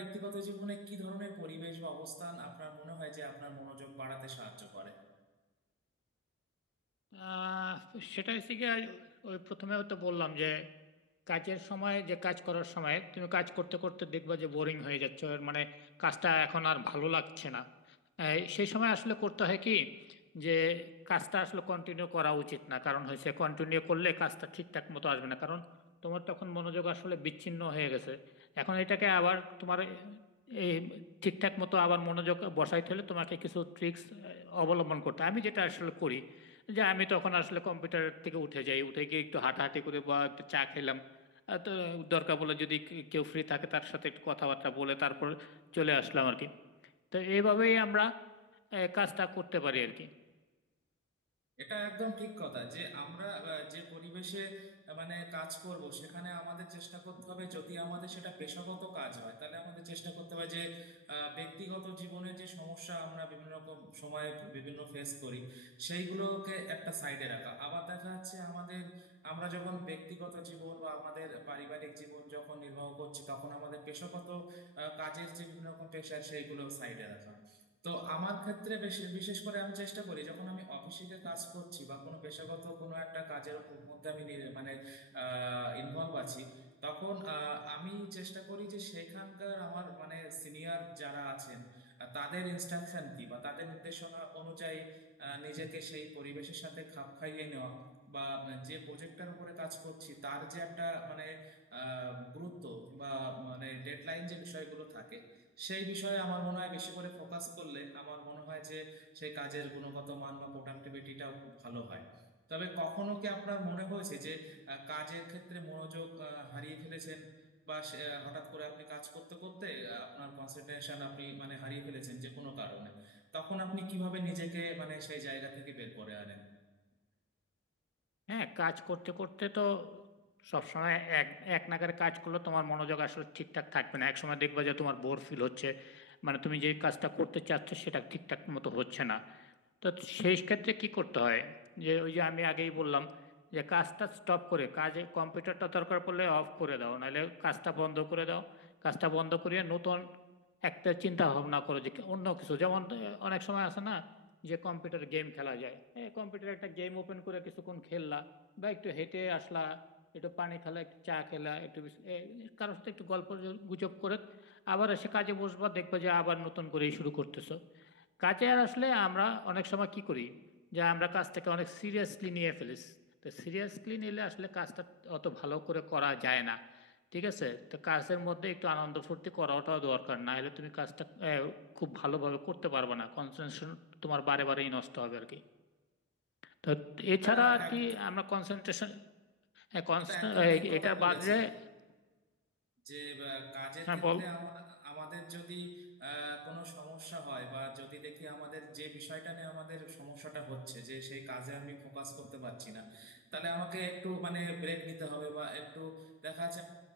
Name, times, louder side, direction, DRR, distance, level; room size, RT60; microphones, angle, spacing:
voice 1, 0.0-4.9 51.7-97.8 98.1-112.0 112.5-117.3 117.7-126.4 187.3-187.8 190.1-191.4 192.9-206.6, right 1 dB, 50° right, 5 dB, 1.8 m, -42 dB
voice 2, 7.1-10.7 11.3-15.7 16.0-17.7 18.2-19.9 20.3-25.6 26.0-28.2 28.6-30.2 30.5-36.2 36.7-41.0 41.5-46.5 47.1-48.1 48.7-50.1 128.3-130.0 130.5-139.2 139.8-143.1 143.5-148.4 148.8-150.1 150.6-154.0 154.4-158.2 158.6-159.8 160.1-164.2 164.7-167.6 168.2-170.3 170.7-172.9 173.2-176.6 177.1-177.6 177.8-185.4 186.6-189.0 189.7-191.5 193.9-194.2, left 5 dB, 60° left, 16 dB, 0.4 m, -34 dB
12.5 x 12.0 x 6.1 m, 1.2 s
head